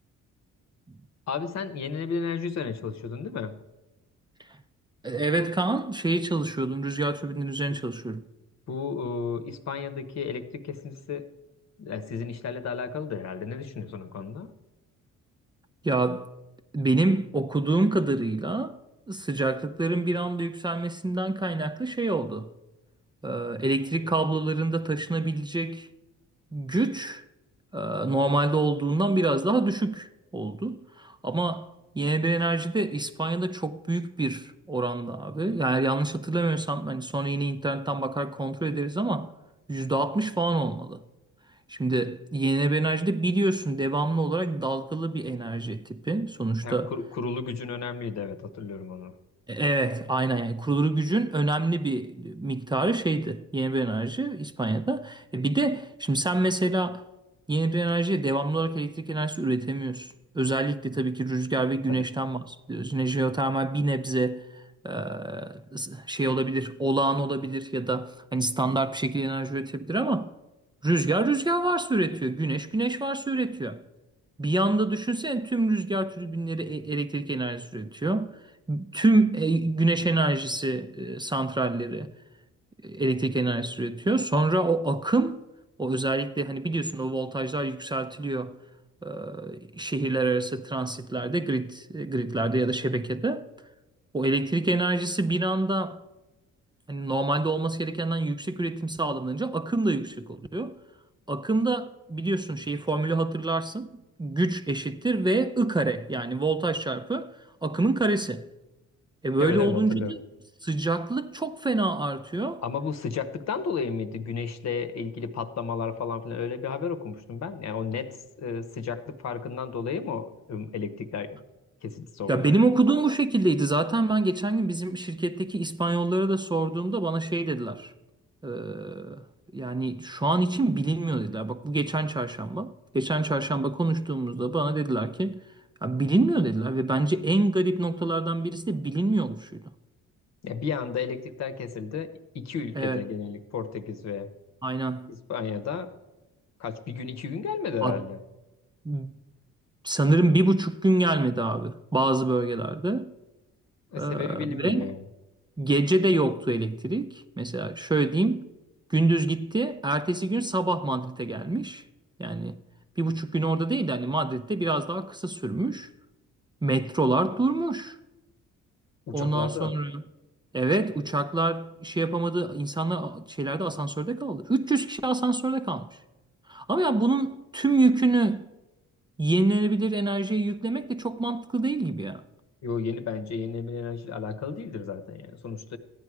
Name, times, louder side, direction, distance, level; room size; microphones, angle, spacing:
voice 1, 1.3-3.6 8.7-11.3 11.8-14.5 46.6-49.2 61.9-62.1 109.4-110.1 112.6-121.4 121.8-122.6 140.4-144.3 145.1-145.9 146.6-148.2 153.9-155.1 169.1-169.8 182.6-185.8, left 6 dB, 60° left, 1.0 m, -33 dB
voice 2, 5.0-8.2 15.8-16.3 16.7-18.8 19.1-22.5 23.2-25.9 26.5-27.2 27.7-39.3 39.7-41.0 41.7-46.9 49.5-57.0 57.5-70.3 70.8-73.8 74.4-78.4 78.7-82.1 82.8-85.4 85.8-88.6 89.0-93.5 94.1-96.0 96.9-100.8 101.3-103.9 104.2-107.3 107.6-108.4 109.2-110.2 110.6-112.6 122.3-127.9 128.4-129.2 129.5-135.4 135.8-139.6 142.8-143.0 144.6-145.1 147.8-148.0 148.8-149.1 149.8-153.1 154.0-154.9 155.6-158.5 158.9-161.8 162.2-162.5 163.0-165.9 166.6-168.0 169.1-170.0 170.5-176.0 176.5-178.5 179.2-182.2, right 2 dB, 15° right, 0.5 m, -26 dB
14.0 x 9.6 x 4.8 m
cardioid pair, 90°, 30 cm